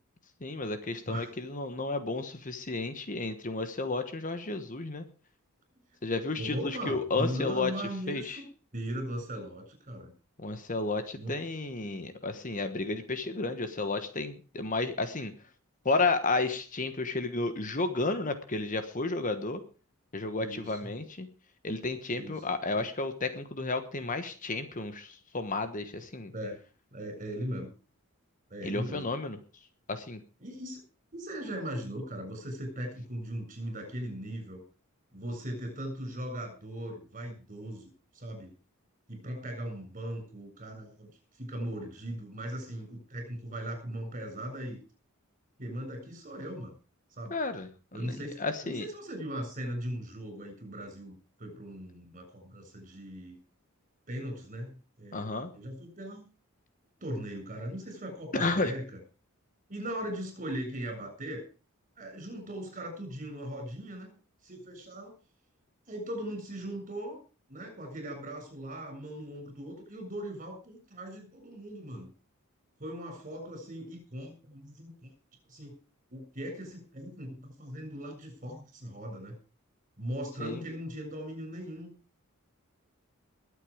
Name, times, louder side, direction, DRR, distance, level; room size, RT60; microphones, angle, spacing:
voice 1, 0.4-5.1 6.0-7.7 8.1-8.4 10.4-15.3 15.8-19.6 20.1-21.3 21.6-26.3 28.6-29.4 29.9-30.2 47.3-47.7 48.0-48.1 48.4-48.8 55.1-55.5 58.3-58.7 80.4-80.6, left 3 dB, 35° left, 9 dB, 1.2 m, -32 dB
voice 2, 6.3-8.5 8.7-10.1 11.2-11.4 20.4-20.9 22.1-22.4 26.3-26.6 26.9-27.7 28.5-29.1 30.4-30.8 31.1-34.6 35.1-38.5 39.1-41.1 41.4-44.8 45.6-46.7 47.1-47.4 47.9-51.1 51.4-53.4 54.1-55.3 55.5-56.2 57.0-58.8 59.7-61.4 62.0-64.1 64.4-65.1 65.9-67.2 67.5-72.1 72.8-75.1 75.5-75.8 76.1-79.4 80.0-81.9, right 1 dB, 35° right, 5 dB, 7.1 m, -39 dB
21.5 x 8.4 x 4.9 m, 0.36 s
head